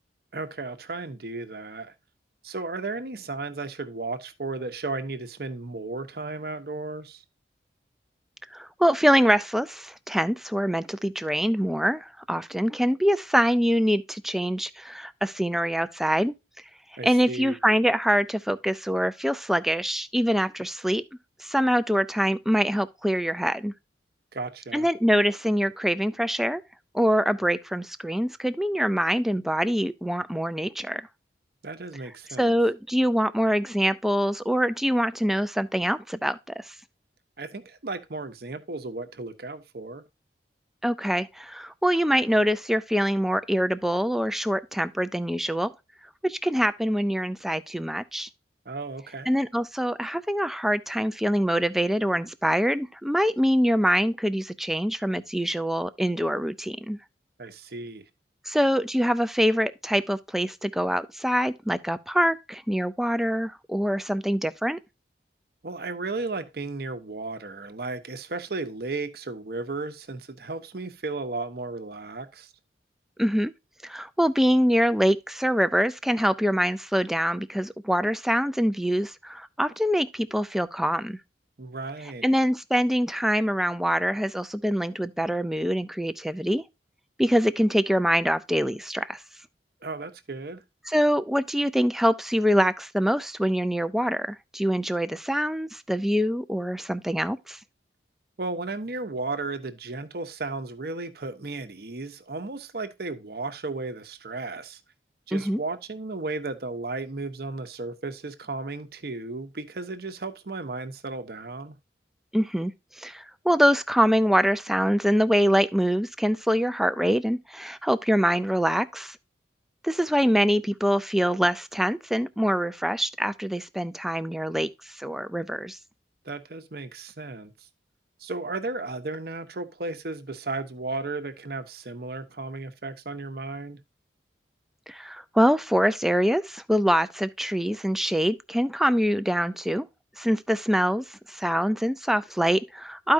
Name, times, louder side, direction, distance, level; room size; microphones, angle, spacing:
voice 1, 0.3-1.9 2.4-7.2 17.0-17.6 24.3-24.9 31.6-32.6 37.4-40.0 48.6-49.3 57.4-58.0 65.6-72.5 81.6-82.3 89.8-90.6 98.4-104.8 105.3-111.8 126.2-127.5 128.2-133.8, right 3 dB, 60° right, 0.9 m, -34 dB
voice 2, 8.5-16.3 17.0-21.0 21.4-23.7 24.7-26.6 26.9-31.1 32.4-36.7 40.8-45.7 46.2-48.3 49.3-57.0 58.5-64.8 73.2-73.5 73.8-81.2 82.2-86.6 87.2-89.2 90.9-97.6 105.3-105.6 112.3-119.2 119.8-125.8 134.9-139.9 140.2-143.1, equal, ahead, 0.4 m, -24 dB
13.0 x 4.8 x 2.6 m
head